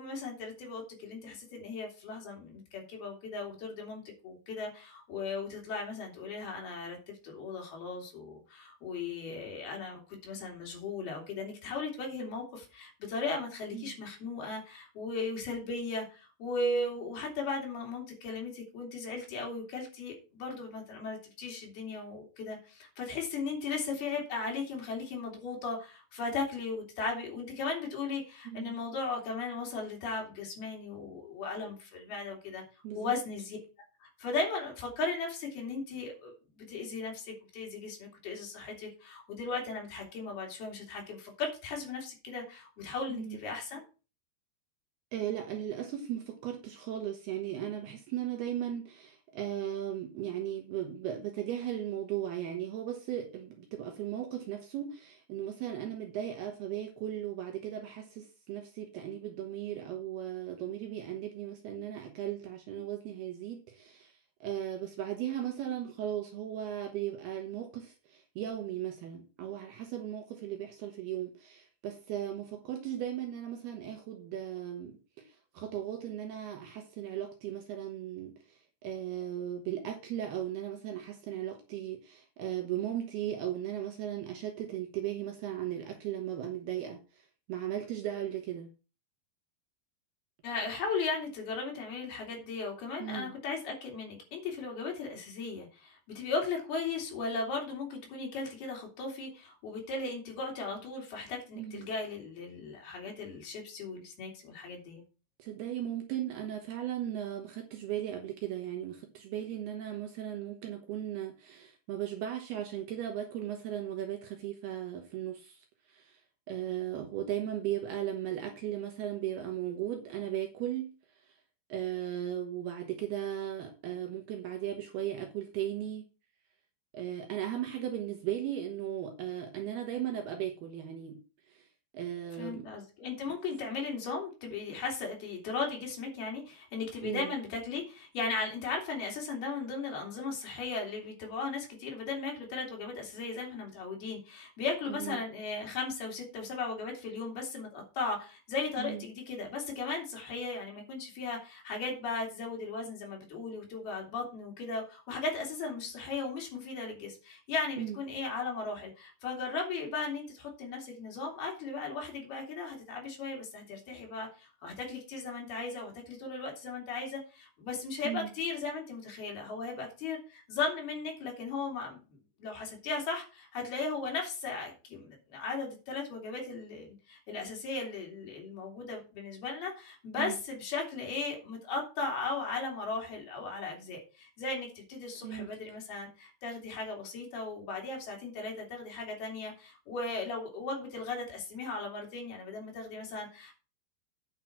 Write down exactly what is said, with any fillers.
مثلًا ترتّبي أوضتِك اللي أنتِ حسيتِ إن هي في لحظة متكركبة وكده وترضي مامتِك وكده، و وتطلعي مثلًا تقولي لها أنا رتّبت الأوضة خلاص و وأنا كنت مثلًا مشغولة أو كده، إنِّك تحاولي تواجهي الموقف بطريقة ما تخلّيكيش مخنوقة و وسلبية، و وحتى بعد ما مامتِك كلمتِك وأنتِ زعلتِ أوي وكلتِ برضه ما ت ما رتّبتيش الدنيا وكده، فتحسّي إن أنتِ لسه في عبء عليكِ مخلّيكِ مضغوطة، فتاكلي وتتعبي، وأنتِ كمان بتقولي إن إمم. الموضوع كمان وصل لتعب جسماني و وألم في المعدة وكده، ووزن بالضبط. زيادة، فدايمًا فكّري نَفْسِك إن أنتِ بتأذي نَفْسِك وبتأذي جسمِك وبتأذي صحتِك، ودلوقتي أنا متحكمة وبعد شوية مش هاتحكم، فكّرتِ تحاسبي نَفْسِك كده وتحاولي إنِّك اهم. تبقي أحسن؟ آآ لأ، للأسف ما فكّرتش خالص، يعني أنا باحس إن أنا دايمًا آمم يعني ب ب باتجاهل الموضوع، يعني هو بس ب بتبقى في الموقف نَفْسه إنه مثلًا أنا متضايقة فباكل وبعد كده باحسِّس نَفْسي بتأنيب الضمير أو آه، ضميري بيأنِّبني مثلًا إن أنا أكلت عشان أنا وزني هيزيد، آآ بس بعديها مثلًا خلاص هو بيبقى الموقف يومي مثلًا أو على حسب الموقف اللي بيحصل في اليوم، بس آه، ما فكّرتش دايمًا إن أنا مثلًا آخُد آمم خطوات إن أنا أحسِّن علاقتي مثلًا آآ بالأكل، أو إن أنا مثلًا أحسِّن علاقتي آآ بمامتي، أو إن أنا مثلًا أشتِّت انتباهي مثلًا عن الأكل لمّا أبقى متضايقة، ما عملتش ده قبل كده. آآ حاولي يعني تجرّبي تعملي الحاجات ديّة، وكمان أنا إمم. كنت عايزة أتأكد منِّك، أنتِ في الوجبات الأساسية بتبقي واكلة كويس والّا برضه ممكن تكوني كلتِ كده خطافي، وبالتالي أنتِ جُعتِ على طول فاحتجتِ إنِّك إمم. تلجئي لل للحاجات الشيبسي والسناكس والحاجات ديّة؟ تصدقي ممكن أنا فعلًا ما خدتش بالي قبل كده، يعني ما خدتش بالي إن أنا مثلًا ممكن أكون ما باشبعش عشان كده باكل مثلًا وجبات خفيفة في النُص. آآ هو دايمًا بيبقى لمّا الأكل مثلًا بيبقى موجود أنا باكل، آآ وبعد كده آآ ممكن بعديها بشوية آكل تاني. آآ أنا أهم حاجة بالنسبة لي إنه آآ إن أنا دايمًا أبقى باكل يعني آمم فهمت قصدِك. أنتِ ممكن تعملي نظام تبقي حاسة ت تراضي جسمِك يعني، إنِّك تبقي إمم. دايمًا بتاكلي، يعني عل أنتِ عارفة إن أساسًا ده من ضمن الأنظمة الصحية اللي بيتبعوها ناس كتير، بدال ما ياكلوا ثلاث وجبات أساسية زي ما إحنا متعودين، بياكلوا اهم. مثلًا آآ خمسة و6 و7 وجبات في اليوم بس متقطّعة، زي طريقتِك إمم. دي كده، بس كمان صحية، يعني ما يكونش فيها حاجات بقى تزوّد الوزن زي ما بتقولي وتوجع البطن وكده، وحاجات أساسًا مش صحية ومش مفيدة للجسم، يعني إمم. بتكون إيه، على مراحل. فجرّبي بقى إن أنتِ تحطّي لنفسِك نظام أكل بقى لوحدِك بقى كده، هتتعبي شوية بس هترتاحي بقى، وهتاكلي كتير زي ما أنتِ عايزة، وهتاكلي طول الوقت زي ما أنتِ عايزة، بس مش هيبقى إمم. كتير زي ما أنتِ متخيلة، هو هيبقى كتير ظَن منِّك، لكن هو ما لو حسبتيها صح هتلاقيه هو نفس كم عدد الثلاث وجبات ال ال الأساسية ال ال الموجودة بالنسبة لنا، إمم. بس بشكل إيه، متقطّع أو على مراحل أو على أجزاء، زي إنِّك تبتدي الصبح بدري فهمتِك. مثلًا تاخدي حاجة بسيطة، وبعديها بساعتين تلاتة تاخدي حاجة تانية، ولو وجبة الغدا تقسّميها على مرتين، يعني بدل ما تاخدي مثلًا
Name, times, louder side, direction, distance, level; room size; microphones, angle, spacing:
voice 1, 0.0-32.6 32.9-33.6 34.0-43.8 90.4-105.0 132.4-193.5, left 4 dB, 55° left, 4.4 m, -37 dB
voice 2, 28.5-28.8 32.8-33.1 43.1-43.4 45.1-64.1 64.4-87.2 87.5-88.7 93.0-93.3 101.6-101.9 105.4-116.2 116.5-120.9 121.2-121.4 121.7-126.1 126.9-131.2 131.5-131.7 131.9-132.7 137.0-137.3 144.9-145.2 148.8-149.0 157.8-158.0 168.0-168.3 180.2-180.4 185.2-185.6, right 11 dB, 70° right, 2.6 m, -37 dB
9.7 x 6.0 x 5.8 m
omnidirectional pair, 5.5 m